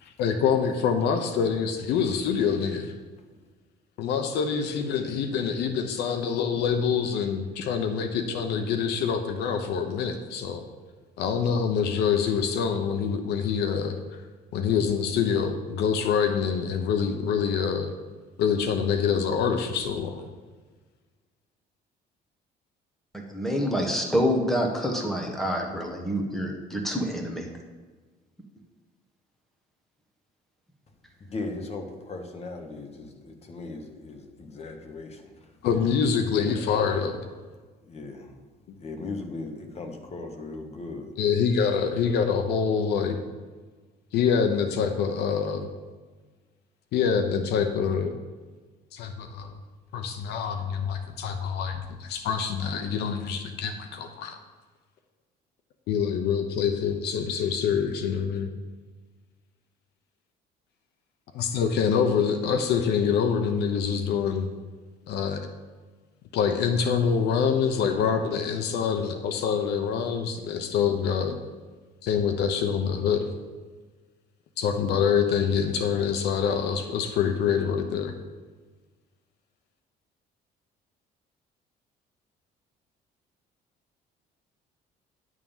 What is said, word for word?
Hey, Kwame, from my studies, he was a studio nigga. From my studies, he been he been he been signed to little labels and trying to make it, trying to get his shit off the ground for a minute. So I don't know how much drugs he was selling when he when he uh when he was in the studio ghostwriting and, and really really uh really trying to make it as an artist for so long. Like the main like Stove God Cook's like, all right, bro, like you you're you're too animated. Yeah, his whole personality is just, it, to me, is, is exaggeration. But musically, he fired up. Yeah, yeah, musically, it comes across real good. Yeah, he got a he got a whole like he had the type of uh he had the type of type of uh, personality and like the type of like expression that you don't usually get with Coke rap. He like real playful, so so serious, you know what I mean? I still can't over it. I still can't get over them niggas just doing uh, like internal rhymes, like rhyming the inside and the outside of their rhymes. That Stove God came with that shit on the hood, talking about everything getting turned inside out. That's that's pretty creative right there.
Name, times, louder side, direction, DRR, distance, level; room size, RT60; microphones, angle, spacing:
voice 1, 0.2-2.9 4.0-10.6 11.2-14.0 14.5-17.9 18.4-20.3 35.6-37.2 41.2-43.2 44.1-45.7 46.9-48.2 48.9-49.5 49.9-54.4 55.9-58.5 61.3-64.5 65.1-65.4 66.3-71.4 72.0-73.2 74.6-78.1, left 7 dB, 80° left, 6 dB, 0.8 m, -25 dB
voice 2, 23.3-27.4, equal, ahead, 1 dB, 1.4 m, -27 dB
voice 3, 31.2-35.3 36.4-36.7 37.9-38.3 38.8-41.1, left 3 dB, 40° left, 4 dB, 1.4 m, -38 dB
10.5 x 3.7 x 7.1 m, 1.4 s
cardioid pair, 110°, 17 cm